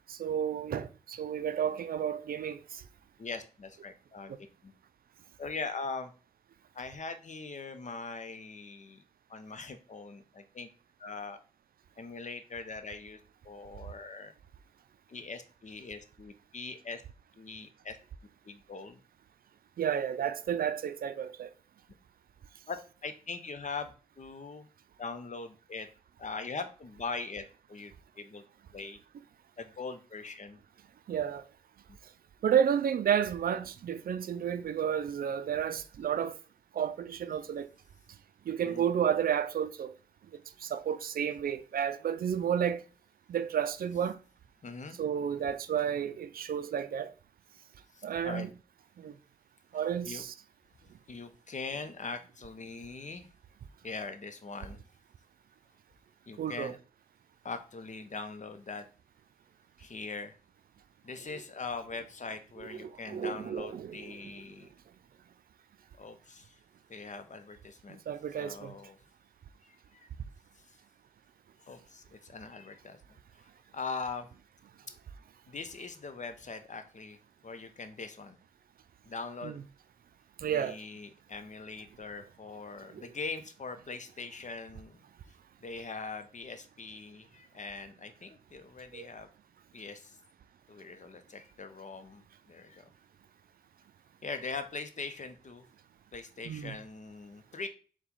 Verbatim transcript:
So, yeah, so we were talking about gamings. Yes, that's right. Uh, gaming. So yeah, um, I had here my on my phone. I think uh, emulator that I use for P S P is the P S P S P P Gold. Yeah, yeah, that's the that's the exact website. But I think you have to download it. Uh, you have to buy it for you to be able to play the gold version. Yeah, but I don't think there's much difference into it because uh, there are a lot of competition also. Like you can go to other apps also which support same way as, but this is more like the trusted one. Mm-hmm. So that's why it shows like that. All right. And hmm, or You else, you can actually yeah this one. You cool, bro. can actually download that here. This is a website where you can download the oops, they have advertisement. It's advertisement. So oops, it's an advertisement. Uh, this is the website actually where you can this one download Hmm. Yeah, the emulator for the games for PlayStation. They have P S P, and I think they already have P S two here. So let's check the ROM. There you go. Here they have PlayStation two, Hmm. PlayStation three.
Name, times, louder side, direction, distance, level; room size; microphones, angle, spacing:
voice 1, 0.1-2.8 19.8-21.5 31.1-31.4 32.4-36.3 36.7-37.7 38.5-39.9 40.6-42.8 43.3-44.2 45.0-47.1 48.0-48.5 49.0-49.1 49.7-50.3 56.4-56.7 62.8-64.2 68.1-68.7 79.4-79.5 80.4-80.8 82.9-83.0 88.9-89.1 96.4-96.8, right 8 dB, 65° right, 0.4 m, -31 dB
voice 2, 3.2-4.7 5.4-6.1 6.7-9.0 9.3-10.7 11.0-11.4 12.0-13.2 13.4-14.3 15.1-17.0 17.4-18.0 18.5-19.0 22.7-24.7 25.0-25.9 26.2-27.9 28.2-28.4 28.7-29.0 29.6-30.6 38.6-38.9 43.9-44.1 44.6-45.0 48.0-48.5 49.7-50.2 51.1-53.3 53.8-54.8 56.3-56.8 57.4-58.9 59.8-60.3 61.0-64.7 66.0-66.6 66.9-68.0 68.4-69.0 69.6-70.0 71.6-73.0 73.7-74.3 75.5-77.2 77.4-78.4 79.0-79.6 80.5-85.0 85.6-89.3 89.7-90.1 90.7-92.9 94.2-95.6 96.1-97.7, left 4 dB, 50° left, 0.8 m, -41 dB
4.2 x 2.3 x 3.9 m
supercardioid pair, 40°, 16 cm